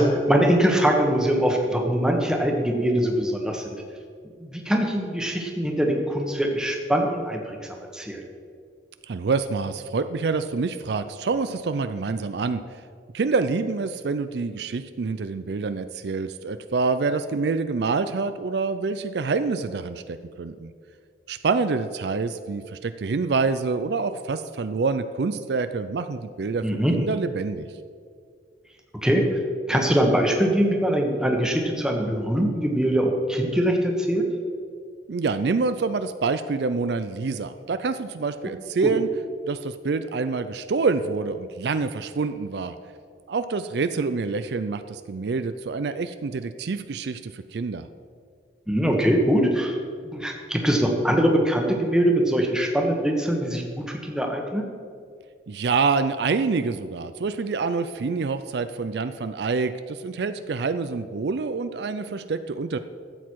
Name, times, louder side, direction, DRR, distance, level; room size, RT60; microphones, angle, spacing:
voice 1, 0.0-3.8 4.4-8.2 26.6-26.9 29.0-29.4 29.7-34.2 48.7-49.8 50.0-54.6, equal, 5° right, 1 dB, 1.3 m, -22 dB
voice 2, 9.1-12.6 13.1-20.7 21.3-26.6 26.9-27.7 35.1-39.1 39.4-42.7 43.3-47.9 55.5-62.8, right 4 dB, 65° right, 11 dB, 0.4 m, -26 dB
13.0 x 8.1 x 4.6 m, 2.2 s
head